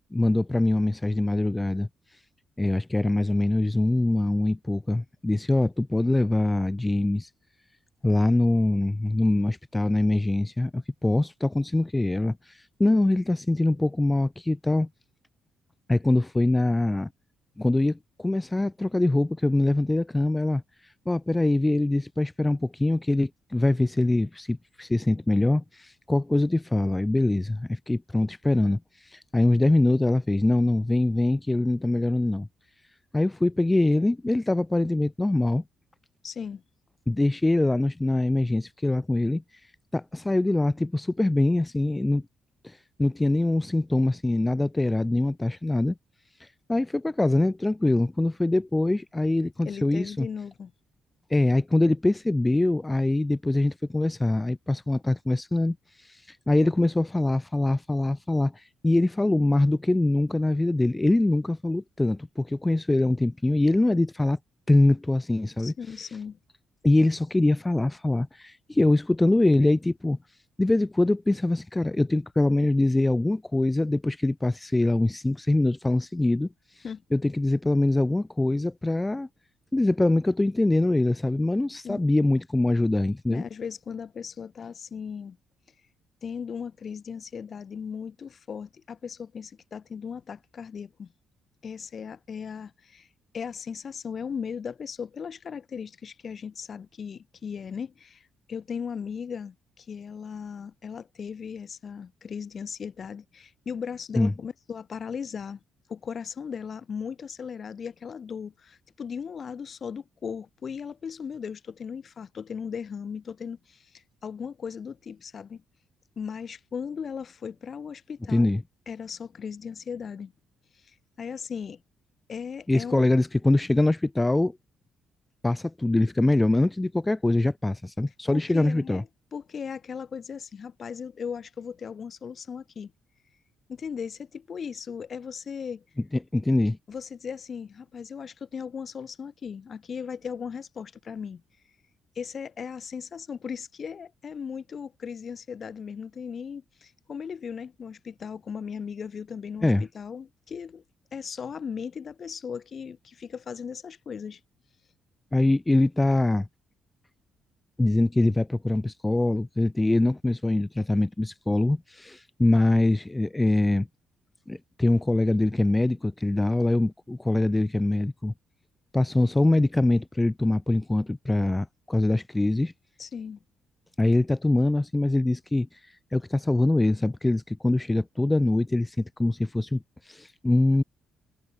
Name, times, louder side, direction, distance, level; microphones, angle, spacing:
voice 1, 0.1-1.9 2.6-7.3 8.0-14.9 15.9-17.1 17.6-20.6 21.1-32.5 33.1-35.6 37.1-39.4 39.9-42.2 42.6-46.0 46.4-50.3 51.3-64.4 64.7-65.7 66.8-70.2 70.6-76.5 76.7-76.8 77.1-79.3 79.7-83.4 104.2-104.3 118.3-118.6 122.7-124.6 125.4-129.0 136.3-136.8 149.6-149.8 155.3-156.5 157.8-163.9 164.5-168.3 168.9-172.7 174.0-175.8 176.1-180.8, left 2 dB, 15° left, 0.5 m, -23 dB
voice 2, 36.2-36.6 49.7-50.7 65.6-66.4 76.8-77.0 81.8-82.0 83.3-85.4 86.2-91.1 91.6-93.1 93.3-105.6 105.9-115.6 116.2-118.5 118.9-120.3 120.8-121.8 122.3-123.0 128.3-129.1 129.3-132.9 133.7-135.8 136.9-141.4 142.1-150.8 151.1-154.4 173.0-173.4, left 6 dB, 45° left, 1.2 m, -37 dB
cardioid pair, 90°, 0 cm